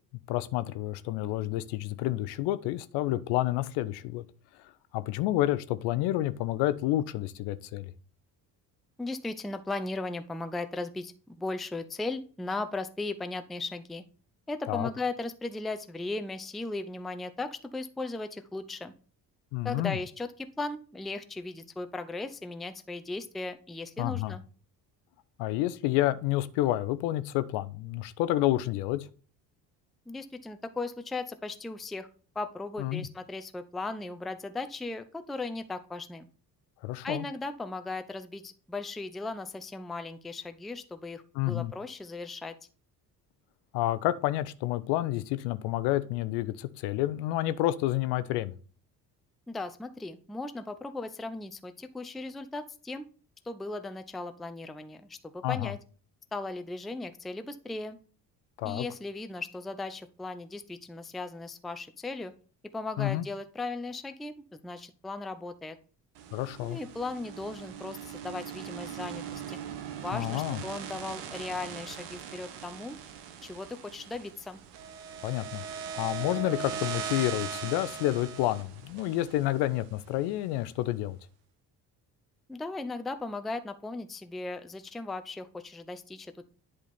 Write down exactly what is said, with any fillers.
Просматриваю, что мне удалось достичь за предыдущий год, и ставлю планы на следующий год. А почему говорят, что планирование помогает лучше достигать целей? Действительно, планирование помогает разбить большую цель на простые и понятные шаги. Это Так. помогает распределять время, силы и внимание так, чтобы использовать их лучше. Когда Мгм. есть четкий план, легче видеть свой прогресс и менять свои действия, если Ага. нужно. А если я не успеваю выполнить свой план, ну что тогда лучше делать? Действительно, такое случается почти у всех. Попробуй М, пересмотреть свой план и убрать задачи, которые не так важны. А Хорошо. иногда помогает разбить большие дела на совсем маленькие шаги, чтобы их было Мгм. проще завершать. А как понять, что мой план действительно помогает мне двигаться к цели, ну а не просто занимает время? Да, смотри, можно попробовать сравнить свой текущий результат с тем, что было до начала планирования, чтобы Ага. понять, стало ли движение к цели быстрее. И Так. если видно, что задачи в плане действительно связаны с вашей целью и помогают Мгм. делать правильные шаги, значит план работает. Ну Хорошо. и план не должен просто создавать видимость занятости. Важно, А, чтобы он давал реальные шаги вперед к тому, чего ты хочешь добиться. понятно. А можно ли как-то мотивировать себя следовать плану? Ну, если иногда нет настроения что-то делать. Да, иногда помогает напомнить себе, зачем вообще хочешь достичь эту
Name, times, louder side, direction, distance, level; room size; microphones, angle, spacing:
voice 1, 0.3-4.2 4.9-7.9 14.7-14.9 19.5-20.0 24.0-24.3 25.4-29.1 32.8-33.1 36.8-37.3 41.4-41.7 43.7-48.5 55.4-55.7 58.6-58.8 63.0-63.2 66.3-66.8 70.1-70.6 75.2-75.6 75.9-81.2, left 15 dB, 55° left, 0.7 m, -29 dB
voice 2, 9.0-14.0 14.5-18.9 19.6-24.4 30.1-32.1 32.3-36.3 37.0-42.5 49.5-53.1 53.4-55.8 56.3-58.0 58.6-62.3 62.7-65.8 66.6-69.6 70.0-73.0 73.4-74.6 82.5-86.4, left 3 dB, ahead, 0.5 m, -37 dB
sound 1, 66.1-80.3, right 7 dB, 60° right, 1.1 m, -40 dB
10.5 x 3.7 x 4.3 m
figure-of-eight pair, 50°, 49 cm